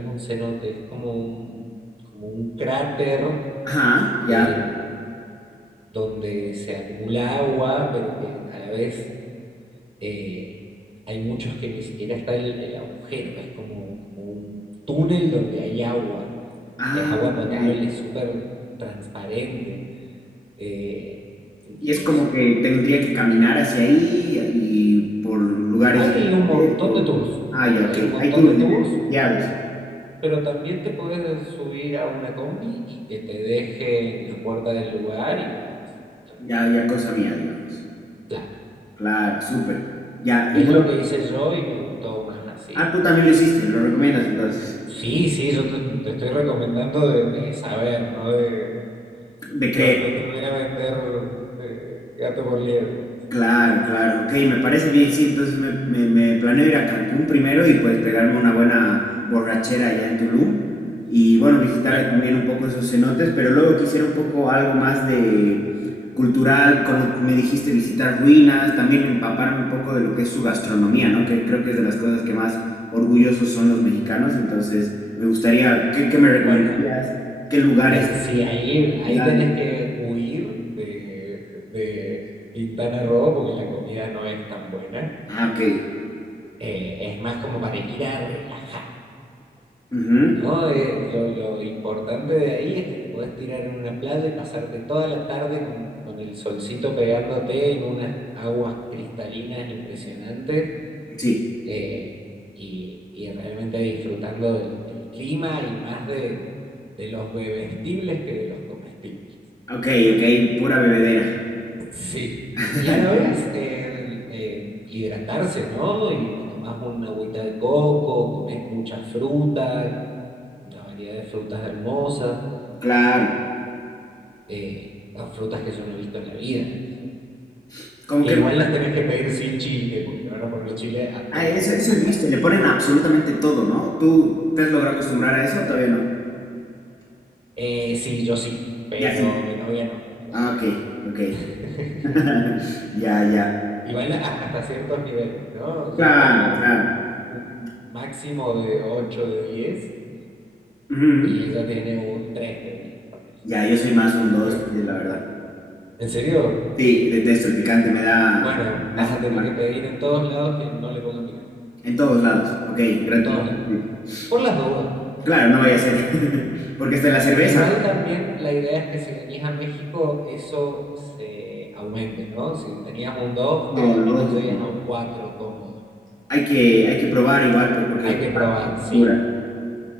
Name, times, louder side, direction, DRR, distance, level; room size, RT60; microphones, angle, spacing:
voice 1, 0.0-1.7 2.1-3.4 4.3-4.9 5.9-9.1 10.0-10.6 11.1-16.3 16.9-18.4 18.8-19.8 20.6-21.2 21.6-22.2 25.9-27.4 27.9-28.9 30.2-35.6 36.3-36.4 38.3-38.5 40.5-42.8 44.9-48.8 49.8-53.1 61.9-62.0 76.5-76.8 77.9-81.4 81.7-85.1 86.6-88.9 90.3-100.7 101.7-102.1 102.6-106.4 107.0-109.2 111.9-112.4 112.8-119.9 120.6-122.4 124.5-126.8 128.2-132.1 137.6-138.6 138.9-140.0 140.2-140.4 141.3-142.2 143.8-149.8 151.2-152.9 154.4-154.7 156.0-156.6 158.4-161.4 163.1-163.6 164.3-164.9 167.4-175.8 178.0-179.1, equal, 35° right, -3 dB, 4.0 m, -25 dB
voice 2, 3.7-4.5 16.8-17.7 21.8-26.1 26.5-27.0 27.5-28.8 29.1-29.5 36.4-37.8 39.0-39.8 40.2-40.9 42.7-44.7 49.4-50.1 53.3-60.6 61.1-65.6 66.1-72.6 72.9-77.1 77.5-78.5 79.1-79.4 85.3-85.8 89.9-90.4 101.1-101.4 109.7-111.4 112.6-113.3 122.8-123.4 127.7-128.4 131.3-136.1 139.0-139.3 140.3-141.3 142.0-143.6 146.0-146.9 150.9-151.4 153.4-155.2 156.8-158.6 158.9-159.5 161.8-163.4 163.7-163.8 164.1-164.3 165.2-167.6 173.7-174.6 176.3-178.2 178.9-179.2, equal, 20° left, -3 dB, 1.6 m, -18 dB
26.5 x 13.5 x 2.4 m, 2.5 s
wide cardioid pair, 85°, 17 cm